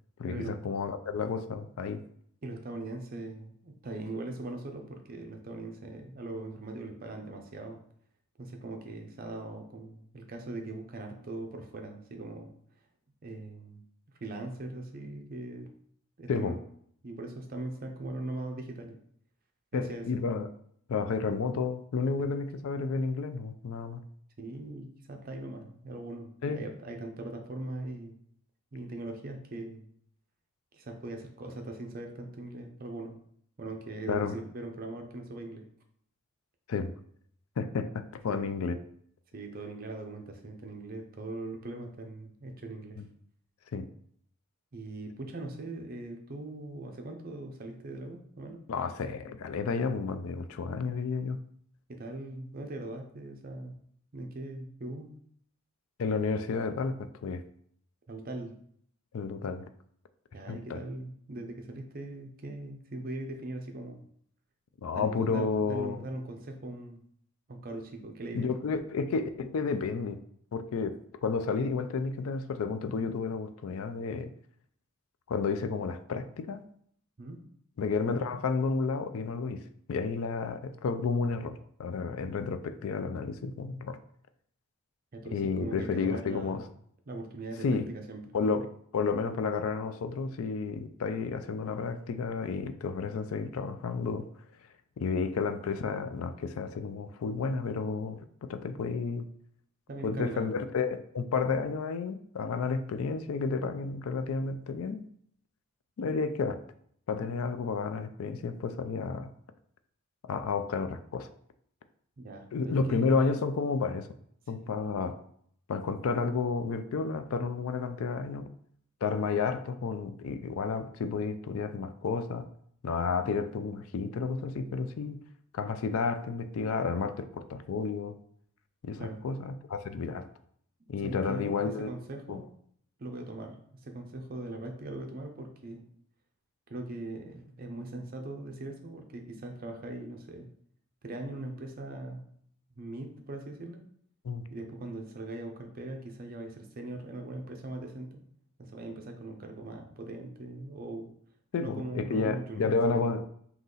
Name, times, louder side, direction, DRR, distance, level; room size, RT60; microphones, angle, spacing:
voice 1, 0.2-2.0 16.3-16.6 19.7-20.5 20.9-24.0 26.4-26.6 34.1-34.4 36.7-36.9 37.6-38.8 43.0-43.1 43.7-43.9 48.7-51.4 56.0-57.4 59.1-59.6 60.5-60.8 64.8-66.0 68.3-70.2 70.5-74.3 75.3-76.6 77.8-79.6 79.9-84.0 85.3-86.7 87.6-87.9 88.3-94.3 95.0-98.2 98.5-99.3 100.0-105.1 106.0-106.6 107.1-109.3 110.3-111.3 112.5-114.1 114.5-115.2 115.7-118.5 119.0-122.5 122.8-125.2 125.5-128.2 128.8-130.3 130.9-131.9 132.3-132.4 144.2-144.4 151.5-153.2, left 4 dB, 70° left, 10 dB, 0.4 m, -31 dB
voice 2, 2.4-7.8 8.4-12.5 13.2-13.8 14.2-15.7 16.2-16.6 17.0-19.0 19.7-20.1 22.2-22.3 24.4-28.1 28.7-29.9 30.7-33.2 33.6-35.7 38.3-38.5 39.3-43.0 44.7-48.6 51.9-53.8 54.1-55.1 58.1-58.5 60.3-64.0 64.9-67.0 67.5-68.6 77.2-77.4 85.1-86.7 87.1-88.2 99.9-100.5 112.2-113.1 114.6-114.7 129.0-129.2 131.0-132.5 133.0-135.9 136.7-140.5 141.0-142.3 142.8-143.8 144.5-148.2 148.6-151.1 151.6-153.0, right 2 dB, 40° right, 4 dB, 0.6 m, -40 dB
4.0 x 2.9 x 3.8 m, 0.65 s
head